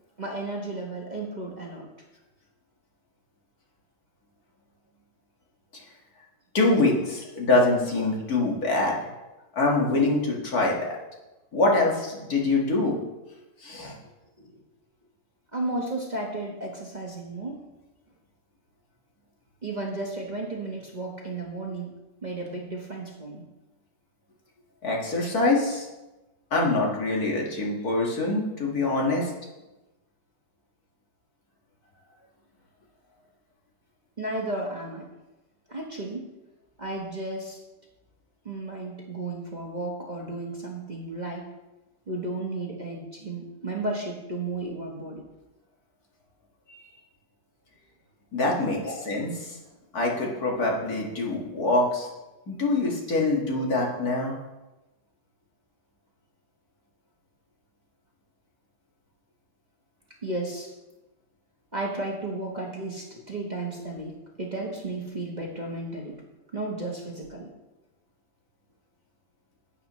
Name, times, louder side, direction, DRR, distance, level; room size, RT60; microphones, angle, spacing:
voice 1, 0.2-1.9 14.4-14.5 15.5-17.6 19.6-21.9 22.2-23.4 34.2-35.1 35.7-36.2 36.8-37.6 38.4-41.5 42.1-45.2 48.8-49.0 60.2-60.7 61.7-66.1 66.5-67.5, right 2 dB, 30° right, -1 dB, 1.1 m, -33 dB
voice 2, 6.5-9.1 9.5-11.0 11.5-13.0 13.6-14.0 24.8-25.9 26.5-29.3 46.7-46.8 48.3-49.6 49.9-52.1 52.5-54.3, left 2 dB, 65° left, -2 dB, 2.2 m, -24 dB
11.0 x 8.8 x 3.1 m, 1.0 s
omnidirectional pair, 1.7 m